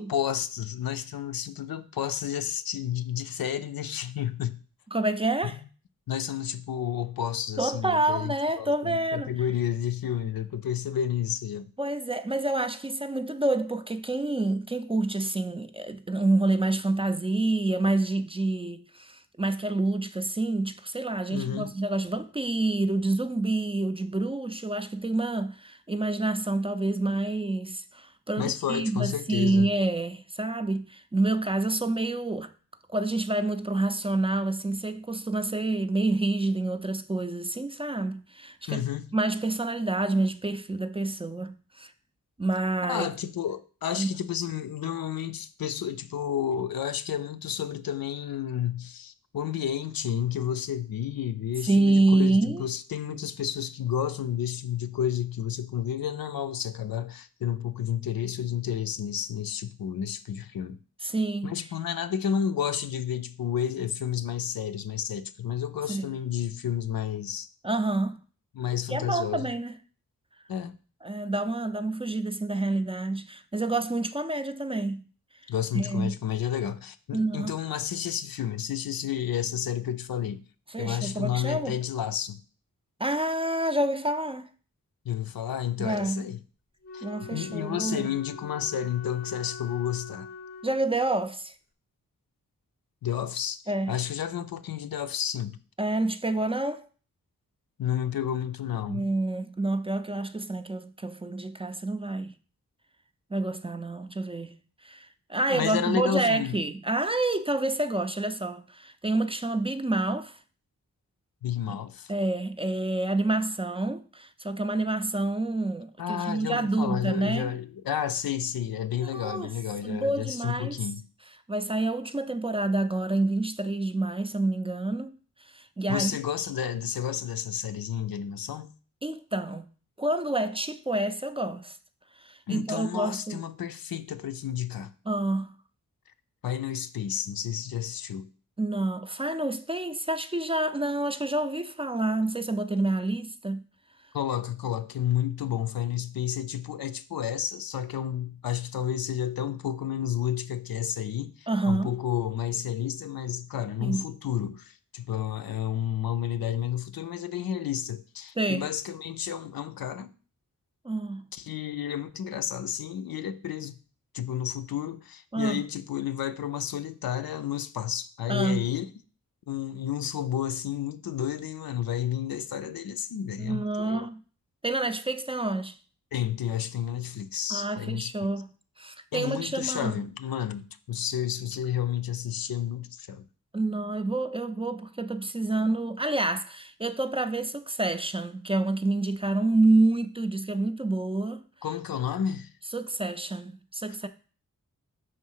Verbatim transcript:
Postos. Nós estamos super opostos de assistir de, de séries e filmes. Como é que é? Nós somos, tipo, opostos, assim, do que a Total, gente né? Tô gosta de vendo. categorias de filmes. Eu tô percebendo isso já. Pois é, mas eu acho que isso é muito doido, porque quem, quem curte, assim, eh, um rolê mais de fantasia, mais de, de- mais que é lúdico, assim, tipo, sei lá, a gente que gosta de Uhum. negócio de vampiro, de zumbi, ou de bruxo, eu acho que tem uma imaginação talvez mais Mais forte, com produtiva, assim, certeza. é, sabe? No meu caso, eu sou meio. Quando a gente vai muito para o racional, assim, você costuma ser meio rígido em outras coisas, assim, sabe? Acho que é Uhum. mais de personalidade, mais de perfil da pessoa. Ah, Mas, tipo, acho que, tipo assim, normalmente, as pessoas, tipo, eu acho que é muito sobre também o ambiente em que você vive, esse tipo de coisa. Tipo, sim, se tem muitas pessoas que gostam desse tipo de coisa que você convive, é normal você acabar tendo um pouco de interesse ou desinteresse nesse, nesse tipo, nesse tipo de filme. sim, Mas, tipo, não é nada que eu não goste de ver, tipo, e- filmes mais sérios, mais céticos, mas eu gosto sim. também de filmes mais, Aham. mais E é bom também, fantasiosos. né? É, É, dá uma, dá uma fugida, assim, da realidade. Mas eu gosto muito de comédia também. gosto muito de É, comédia, comédia é legal. não. Então, assiste esse filme, assiste esse, essa série que eu te falei. Eu Fechou. acho que o Como é que nome é chama? Ted Lasso. Ah, já ouvi falar. Já ouviu falar? Então, é essa Já. aí. Não, E, e fechou. você, me Vou- indica uma série, então, que você acha que eu vou gostar. Já viu The Office? The Office? É. Acho que eu já vi um pouquinho de The Office, sim. É, não te pegou, não? Não me pegou muito, não. Hum, não, pior que eu acho que o estranho que eu, que eu for indicar, você não vai. Vai gostar, não. Deixa eu ver. Ah, eu Mas gosto era do legalzinho. BoJack. Ai, talvez você goste, olha só. Tem uma que chama Big Mouth. Big Mouth. É, é animação, só que é uma animação que eles Ah, chamam já de ouvi falar, adulta, já, já... né? Ah, sei, sei. É bem legal, é bem legal. Nossa, Já, boa já assisti um pouquinho. demais. Vai sair a última temporada agora, em vinte e três de maio, se eu não me engano. E aí, Você gosta de, você gosta dessa sériezinha de animação? então, quando é tipo essa, eu gosto. Então, eu Então, nossa, tem gosto. uma perfeita para te indicar. Ah, Final Space, não sei se você já assistiu. não. Final Space? Acho que já. Não, acho que eu já ouvi falar. Não sei se eu botei na minha lista. Coloca, coloca, é muito bom. Final Space é tipo, é tipo essa, só que é um, acho que talvez seja até um pouco menos lúdica que essa aí, é um Aham, pouco mais realista, mas, claro, num sim. futuro. Tipo, é uma humanidade mais no futuro, mas é bem realista. E Sei. basicamente é um, é um cara Ah, que ele é muito engraçado assim, e ele é preso, tipo, no futuro, e aí, ah, tipo, ele vai para uma solitária no espaço. Aí é ah. ele um, e uns robôs assim, muito doido, e, mano, vai vindo a história dele assim, velho, é muito legal. Não. Tem na Netflix? Tem onde? Tem, tem, acho que tem na Netflix. Ah, Vai na Netflix. fechou. É Tem uma que muito chama. chave. Mano, tipo, se, se você realmente assistir, é muito chave. Não, eu vou, eu vou porque eu tô precisando. Aliás, eu tô pra ver Succession, que é uma que me indicaram muito, diz que é muito boa. Como que é o nome? Succession. Succession.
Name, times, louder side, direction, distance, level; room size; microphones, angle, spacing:
voice 1, 0.0-4.6 5.4-5.5 6.1-11.7 21.3-21.7 28.4-29.7 38.7-39.1 42.9-60.8 61.4-67.5 68.5-69.5 70.5-70.8 75.5-80.4 80.8-82.4 85.1-86.4 86.9-87.1 87.3-90.3 93.0-93.6 93.9-95.6 97.8-99.1 105.5-106.6 111.4-112.1 116.0-121.0 125.9-128.7 132.5-134.9 136.4-138.3 144.1-160.1 161.3-163.7 164.1-168.9 169.5-174.1 176.1-178.1 179.1-183.3 191.6-192.5, left 10 dB, 85° left, 0.5 m, -31 dB
voice 2, 4.9-5.6 7.6-9.3 11.8-32.5 32.9-38.8 39.1-41.9 42.4-43.1 43.9-44.1 51.7-52.6 61.0-61.5 65.9-66.1 67.6-68.2 68.9-69.8 71.0-75.0 75.7-76.2 77.1-77.5 80.7-81.7 83.0-84.5 85.8-86.3 87.0-88.1 90.6-91.5 93.7-94.0 95.8-96.8 98.9-102.3 103.3-104.6 104.8-110.4 111.7-111.8 112.1-117.6 119.0-119.5 119.8-120.7 121.5-125.2 125.5-126.1 129.0-129.7 130.0-131.8 132.2-133.4 135.1-135.5 138.6-143.6 151.5-152.0 153.8-154.0 158.4-158.7 160.8-161.2 165.3-165.6 168.3-168.6 173.4-174.2 174.6-175.8 177.5-178.5 178.8-180.0 183.5-191.4 192.7-194.1, right 2 dB, 15° right, 0.4 m, -28 dB
Wind instrument woodwind instrument, 86.8-91.2, left 4 dB, 30° left, 0.6 m, -43 dB
5.4 x 3.2 x 5.5 m
wide cardioid pair, 55°, 34 cm